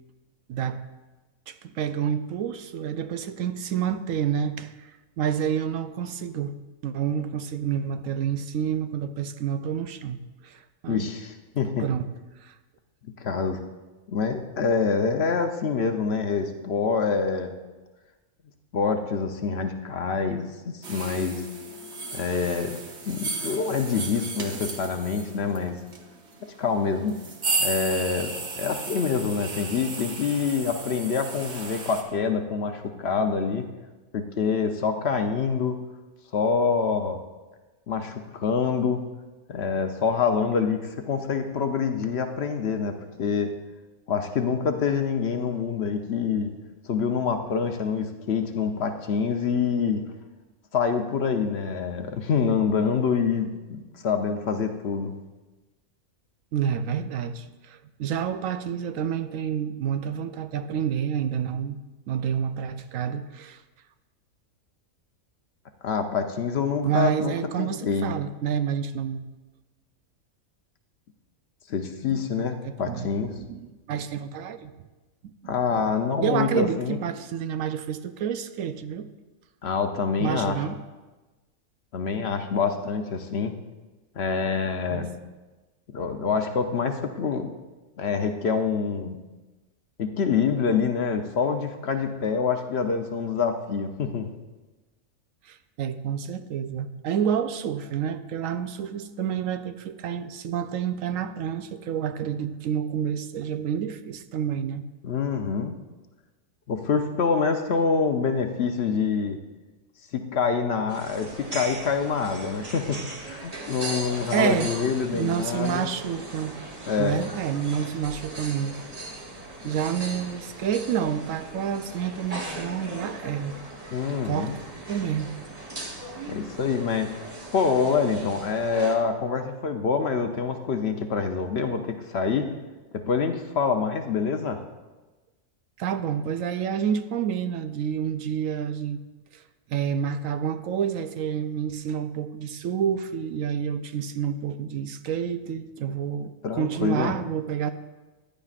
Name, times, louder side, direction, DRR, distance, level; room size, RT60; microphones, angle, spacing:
voice 1, 0.5-0.8 1.5-6.6 6.8-11.1 11.8-12.1 12.4-12.6 56.5-61.8 62.1-63.6 66.8-69.2 72.1-72.3 72.6-73.1 73.3-74.7 75.4-75.9 76.2-79.1 80.2-80.8 84.9-85.1 95.5-104.9 114.3-114.7 115.0-116.6 117.0-118.8 119.6-123.6 124.2-124.6 124.9-125.3 135.8-139.0 139.3-139.4 139.7-147.7, right 8 dB, 80° right, 10 dB, 1.0 m, -29 dB
voice 2, 10.9-11.8 13.2-13.6 14.1-17.5 18.7-21.5 22.1-22.8 23.0-25.8 26.6-27.1 27.6-33.6 34.1-35.8 36.3-37.2 37.9-39.0 39.5-43.5 44.1-46.5 46.8-50.0 50.7-55.1 65.8-68.1 71.7-73.3 75.5-77.0 79.6-80.6 81.9-83.5 84.2-85.1 85.9-87.5 88.0-89.2 90.0-94.3 105.0-105.8 106.7-109.4 110.1-115.9 116.9-117.2 123.9-124.6 126.3-127.1 127.5-132.5 133.1-134.6 146.4-147.1, left 5 dB, 60° left, 6 dB, 0.8 m, -26 dB
sound 1, 20.8-32.0, right 3 dB, 55° right, 1.3 m, -34 dB
sound 2, 21.1-23.6, left 10 dB, 80° left, 1.5 m, -46 dB
sound 3, 110.9-129.0, right 2 dB, 30° right, 1.2 m, -39 dB
15.5 x 10.5 x 2.5 m, 1.2 s
omnidirectional pair, 1.4 m